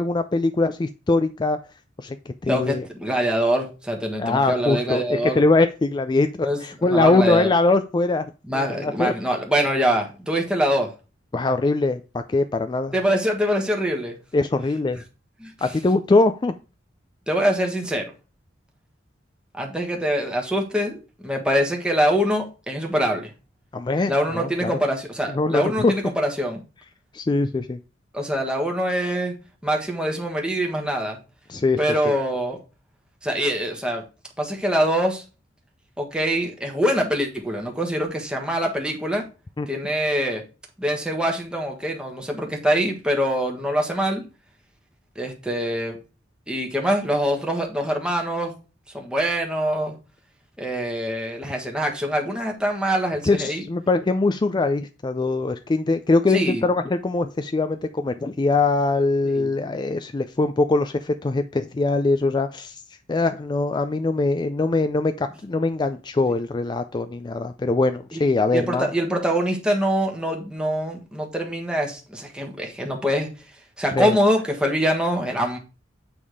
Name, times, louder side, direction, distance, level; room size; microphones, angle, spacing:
voice 1, 0.0-1.6 2.0-2.9 4.2-8.3 8.5-9.1 11.3-13.0 14.3-15.0 15.6-16.5 23.7-24.7 25.3-25.9 27.1-27.8 31.5-31.8 39.6-39.7 53.2-62.8 63.1-68.9 73.9-74.2, left 3 dB, 25° left, 0.4 m, -22 dB
voice 2, 2.5-5.4 6.4-7.5 8.5-10.9 12.9-14.2 15.4-15.5 17.3-18.1 19.6-23.3 24.1-26.6 28.1-29.3 29.6-31.2 31.8-32.6 33.2-34.0 34.4-35.2 36.0-39.2 39.7-40.4 40.8-44.2 45.1-46.0 46.5-48.5 48.9-49.9 50.6-53.6 56.3-56.6 59.3-59.5 68.1-68.2 68.5-73.3 73.8-75.6, equal, 5° right, 1.4 m, -24 dB
8.6 x 3.6 x 4.8 m
head